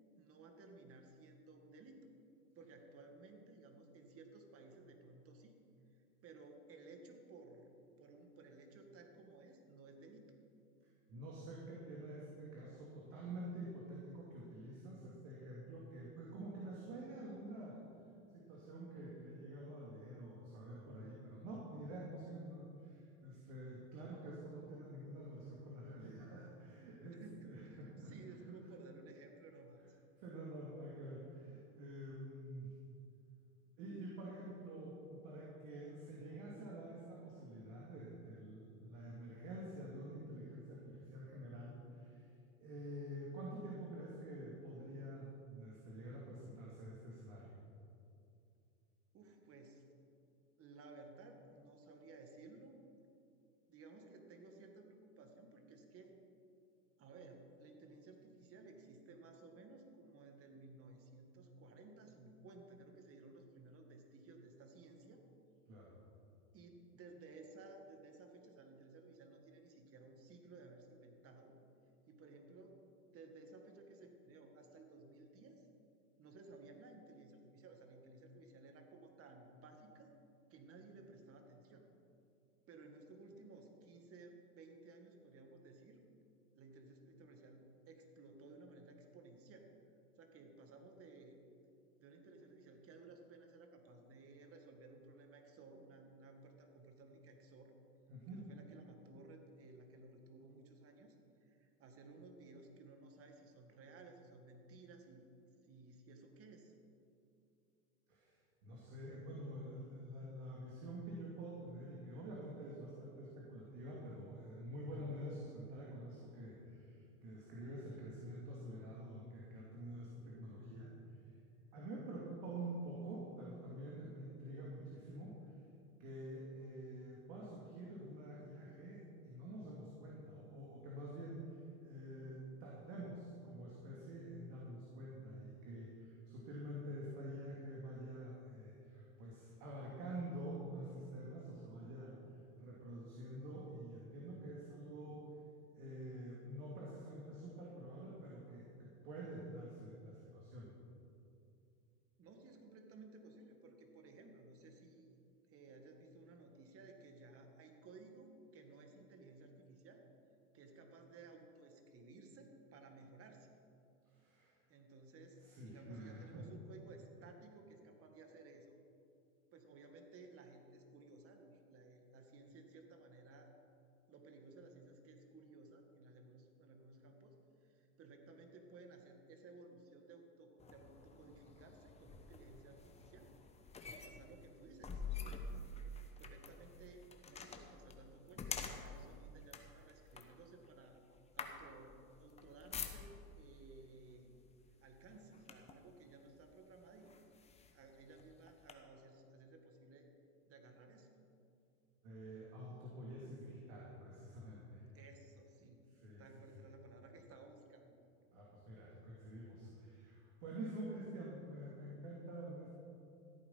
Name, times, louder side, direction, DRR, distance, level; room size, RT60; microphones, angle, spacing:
voice 1, 0.2-2.0 2.6-5.5 6.2-7.7 8.0-10.2 23.3-23.5 27.1-30.0 49.1-49.8 50.6-52.8 53.7-56.1 57.0-65.2 66.5-71.6 72.1-72.8 73.1-75.7 76.2-80.1 80.5-81.9 82.7-86.0 86.6-89.7 90.2-91.3 92.0-97.7 98.3-101.2 101.4-105.3 105.6-106.7 114.9-115.4 152.2-155.2 155.5-160.0 160.5-163.5 164.7-165.4 165.7-168.8 169.5-173.5 174.1-183.3 183.9-185.7 186.2-191.0 191.3-194.3 194.8-197.1 197.7-200.1 200.5-201.2 204.9-205.9 206.2-207.9, right 3 dB, 30° right, 4 dB, 1.8 m, -58 dB
voice 2, 11.1-17.8 18.3-28.1 28.5-28.6 30.2-32.7 33.8-42.2 42.6-47.5 65.7-65.9 98.1-98.5 108.1-108.3 108.6-120.9 121.7-125.5 126.0-142.1 142.5-145.2 145.7-150.7 164.1-164.6 165.4-166.5 183.8-183.9 202.0-204.8 206.0-206.2 206.5-206.7 208.3-212.7, right 1 dB, 55° right, -4 dB, 2.7 m, -48 dB
sound 1, 180.6-193.4 194.3-194.5 194.9-195.9 196.5-196.6 197.1-198.7, left 4 dB, 15° left, 0.9 m, -48 dB
14.5 x 8.5 x 5.7 m, 2.6 s
hypercardioid pair, 115°, 45 cm